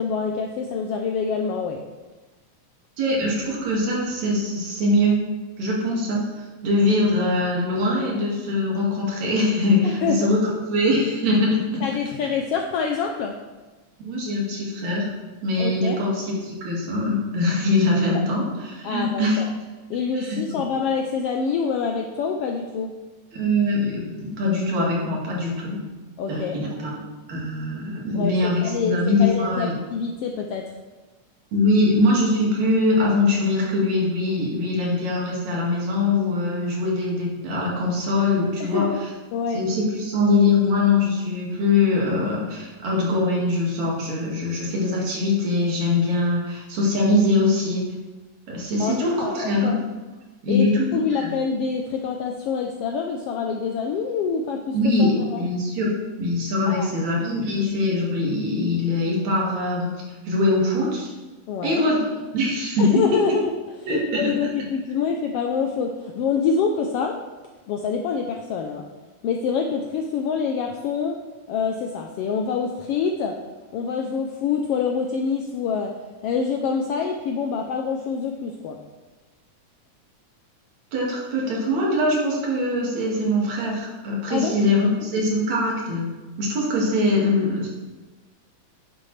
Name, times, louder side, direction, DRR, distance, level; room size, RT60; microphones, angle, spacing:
voice 1, 0.0-1.8 9.8-10.3 11.8-13.3 15.6-16.0 18.8-19.4 19.9-23.0 26.2-26.6 28.1-30.6 38.6-39.0 39.3-39.6 48.8-49.3 49.6-49.8 50.5-55.4 56.7-56.9 61.5-61.8 62.8-63.5 63.9-67.2 67.7-68.8 69.2-71.2 71.5-73.4 73.7-75.9 76.2-78.8 84.3-84.5 85.1-85.2, left 5 dB, 90° left, 3 dB, 1.3 m, -26 dB
voice 2, 3.0-5.2 5.6-6.2 6.6-11.8 14.0-15.1 15.4-19.4 20.1-20.6 23.3-25.8 26.3-27.0 27.3-29.8 31.5-39.1 39.5-47.9 48.5-49.8 50.4-50.9 51.2-51.3 54.7-55.9 56.2-59.9 60.2-61.1 61.6-62.0 62.3-63.1 63.9-64.4 80.9-86.1 86.4-87.7, left 2 dB, 70° right, -4 dB, 3.3 m, -22 dB
9.8 x 7.5 x 3.3 m, 1.2 s
omnidirectional pair, 3.4 m